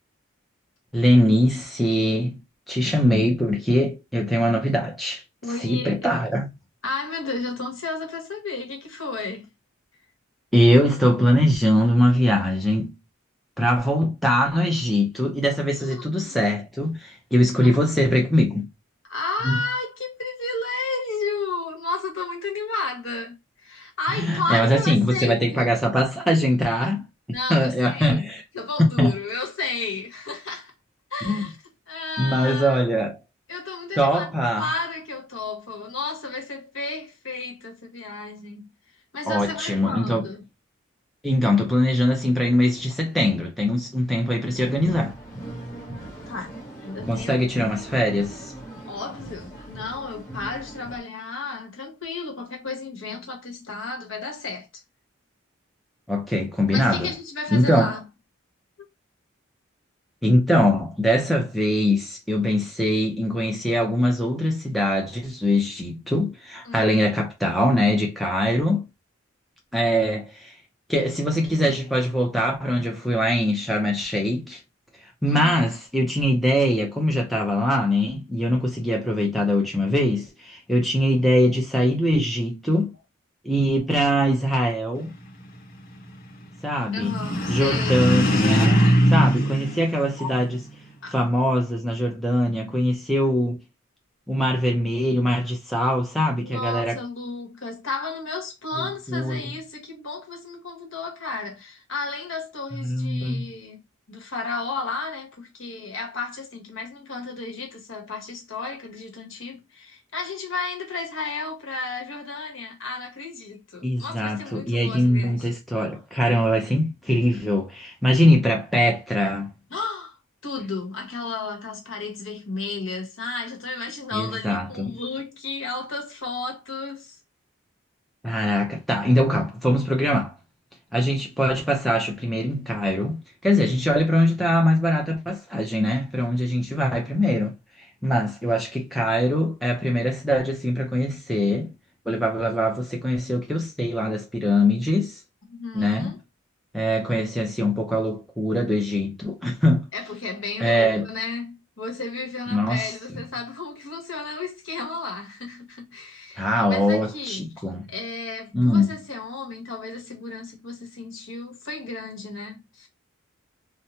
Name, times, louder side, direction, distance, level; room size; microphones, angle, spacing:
voice 1, 0.9-2.4 2.7-5.2 5.6-6.5 10.5-13.0 13.6-18.7 19.4-19.6 24.1-27.0 27.5-28.4 28.8-29.1 31.2-31.5 32.2-33.2 34.0-34.7 39.3-40.3 41.2-45.2 47.1-48.5 56.1-57.1 57.5-57.9 60.2-68.9 69.7-70.5 70.9-74.6 75.2-82.9 83.4-85.1 86.6-87.2 87.5-90.7 91.1-93.6 94.3-97.0 98.8-99.4 102.8-103.5 113.8-119.5 124.1-124.9 128.2-130.4 130.9-137.6 138.0-141.7 142.1-145.2 145.7-146.1 146.7-149.9 150.6-151.1 152.5-152.9 156.4-157.9 158.5-158.9, equal, ahead, 0.6 m, -22 dB
voice 2, 5.4-6.0 6.8-9.5 15.8-16.5 17.6-18.0 19.1-25.7 27.3-28.2 28.5-30.7 31.1-31.6 31.9-32.8 33.5-38.7 39.1-40.4 46.3-47.4 47.7-47.8 48.8-54.7 56.7-58.0 66.6-67.0 75.3-75.6 86.9-88.0 91.0-91.2 96.4-103.8 104.1-115.5 119.7-120.2 120.4-127.2 145.5-146.2 149.9-162.9, left 3 dB, 70° left, 1.1 m, -32 dB
sound 1, 44.5-51.0, right 1 dB, 15° left, 0.9 m, -39 dB
sound 2, 87.0-90.6, equal, 40° left, 1.0 m, -21 dB
3.0 x 2.2 x 2.8 m
head